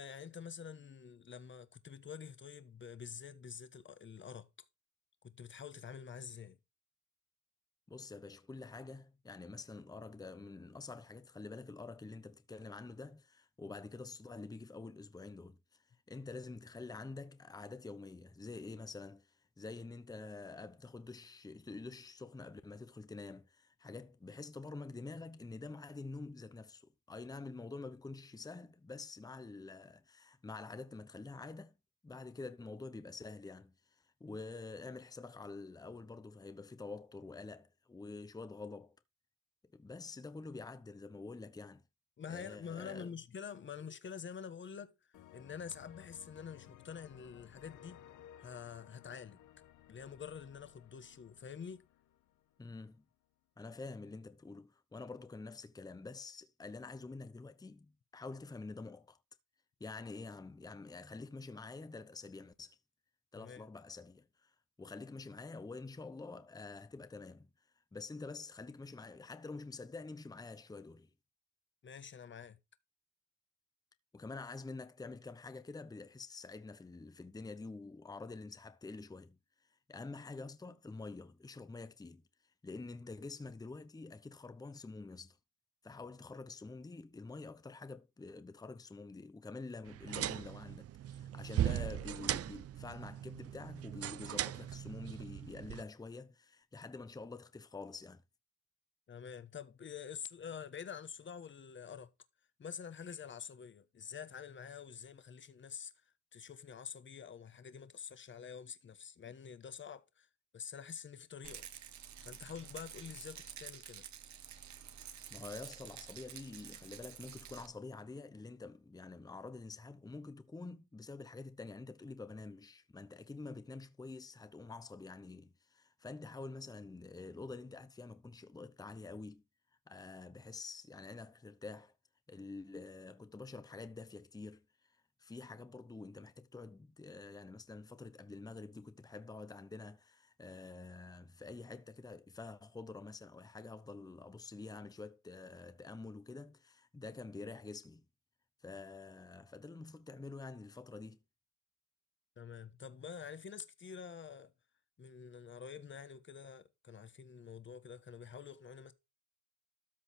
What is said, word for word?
يعني انت مثلا لما كنت بتواجه، طيب بالذات بالذات الأ- الارق، كنت بتحاول تتعامل معاه ازاي؟ بص يا باشا، كل حاجة يعني مثلا الأرق ده من أصعب الحاجات. خلي بالك الأرق اللي أنت بتتكلم عنه ده، وبعد كده الصداع اللي بيجي في أول أسبوعين دول، أنت لازم تخلي عندك عادات يومية. زي إيه مثلا؟ زي إن أنت بتاخد دش دش سخنة قبل ما تدخل تنام. حاجات بحيث تبرمج دماغك إن ده ميعاد النوم ذات نفسه. أي نعم الموضوع ما بيكونش سهل، بس مع ال- مع العادات لما تخليها عادة بعد كده الموضوع بيبقى سهل يعني. واعمل حسابك على الأول برضو هيبقى فيه توتر وقلق وشوية غضب، بس ده كله بيعدل زي ما بقول لك يعني. ما هي ما انا من آه المشكله ما المشكله زي ما انا بقول لك، ان انا ساعات بحس ان انا مش مقتنع ان الحاجات دي ه- هتعالج، اللي هي مجرد ان انا اخد دش، وفاهمني. مم. انا فاهم اللي انت بتقوله، وانا برضو كان نفس الكلام، بس اللي انا عايزه منك دلوقتي حاول تفهم ان ده مؤقت. يعني ايه يا عم يا عم؟ يعني خليك ماشي معايا ثلاث اسابيع مثلا، ثلاث تمام. لاربع اسابيع، وخليك ماشي معايا وان شاء الله آه هتبقى تمام. بس انت بس خليك ماشي معايا، حتى لو مش مصدقني امشي معايا الشويه دول. ماشي، انا معاك. وكمان انا عايز منك تعمل كام حاجه كده بحيث تساعدنا في ال- في الدنيا دي، واعراض الانسحاب تقل شويه. اهم حاجه يا اسطى الميه، اشرب ميه كتير، لان انت جسمك دلوقتي اكيد خربان سموم يا اسطى. فحاول تخرج السموم دي، الميه اكتر حاجه ب- بتخرج السموم دي. وكمان الليمون الليمون لو عندك، عشان ده بي- بيتفاعل مع الكبد بتاعك وبيظبط لك السموم دي، بي- بيقللها شويه لحد ما ان شاء الله تختفي خالص يعني. تمام. طب آه، الص- آه، بعيدا عن الصداع والارق، مثلا حاجه زي العصبيه، ازاي اتعامل معاها وازاي ما اخليش الناس تشوفني عصبي، او الحاجه دي ما تاثرش عليا وامسك نفسي، مع ان ده صعب، بس انا حاسس ان في طريقه. فانت حاول بقى تقول لي ازاي كنت بتعمل كده. ما هو يا اسطى العصبيه دي خلي بالك ممكن تكون عصبيه عاديه اللي انت يعني من اعراض الانسحاب، وممكن تكون بسبب الحاجات التانية. يعني انت بتقولي ما بنامش، ما انت اكيد ما بتنامش كويس هتقوم عصبي يعني. فانت حاول مثلا آه، الاوضه اللي انت قاعد فيها ما تكونش اضاءتها عاليه قوي، آه، بحيث يعني عينك ترتاح. ال- آه، كنت بشرب حاجات دافيه كتير. في حاجات برضو انت محتاج تقعد آه، يعني مثلا فتره قبل المغرب دي كنت بحب اقعد عندنا آه، في اي حته كده فيها خضره مثلا او اي حاجه، افضل ابص ليها اعمل شويه آه، تامل وكده. ده كان بيريح جسمي. ف... فده اللي المفروض تعمله يعني الفتره دي. تمام. طب بقى يعني في ناس كتيرة من قرايبنا يعني وكده كانوا عارفين الموضوع كده، كانوا بيحاولوا يقنعوني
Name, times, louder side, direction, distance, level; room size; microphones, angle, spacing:
voice 1, 0.0-4.5 5.2-6.6 42.2-48.0 48.4-49.4 49.9-51.8 63.3-63.7 71.8-72.6 99.1-102.1 102.6-106.0 106.3-111.7 112.2-114.1 152.4-154.5 155.0-158.9, left 7 dB, 40° left, 1.2 m, -47 dB
voice 2, 7.9-31.7 32.0-39.0 39.7-41.8 42.3-43.1 52.6-53.0 53.6-59.2 59.8-62.8 63.3-64.5 64.8-67.5 67.9-71.1 74.1-79.4 79.9-82.2 82.6-85.4 85.8-98.2 115.3-129.4 129.9-131.9 132.3-148.1 148.6-151.2, left 3 dB, 15° left, 0.8 m, -48 dB
sound 1, 45.1-52.8, left 11 dB, 80° left, 1.1 m, -59 dB
sound 2, 89.9-95.8, right 12 dB, 50° right, 0.5 m, -38 dB
Rattle, 111.4-117.7, right 9 dB, 65° right, 1.3 m, -50 dB
13.5 x 5.6 x 4.3 m
cardioid pair, 90°, 30 cm